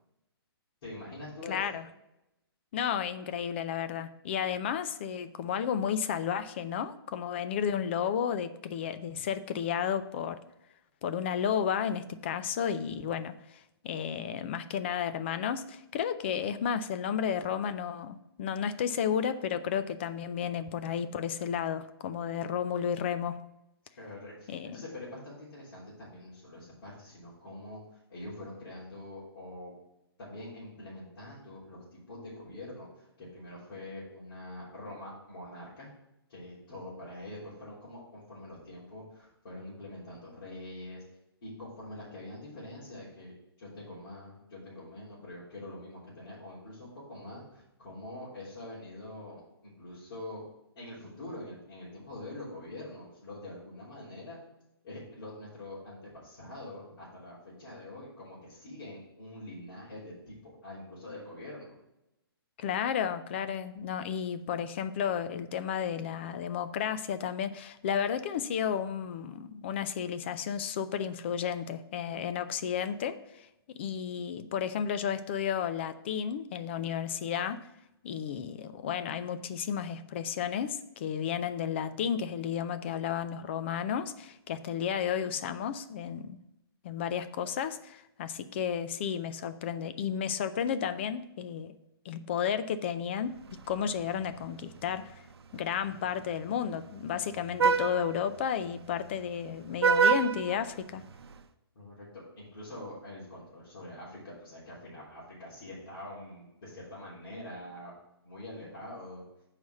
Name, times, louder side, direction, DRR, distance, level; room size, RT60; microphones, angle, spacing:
voice 1, 0.8-1.8 24.0-29.7 30.2-35.9 36.3-41.0 41.4-43.3 43.6-50.4 50.8-54.4 54.8-61.8 101.8-107.9 108.2-109.2, left 1 dB, 55° left, -10 dB, 3.5 m, -45 dB
voice 2, 1.5-1.9 2.7-10.4 11.0-23.5 24.5-24.8 62.6-77.7 78.0-86.4 86.8-91.7 92.0-93.4 93.7-95.2 95.5-101.0, left 8 dB, 25° left, 12 dB, 0.4 m, -32 dB
Vehicle horn car horn honking, 93.3-101.4, right 6 dB, 75° right, 0.7 m, -32 dB
7.0 x 4.9 x 6.2 m, 0.89 s
hypercardioid pair, 165°, 13 cm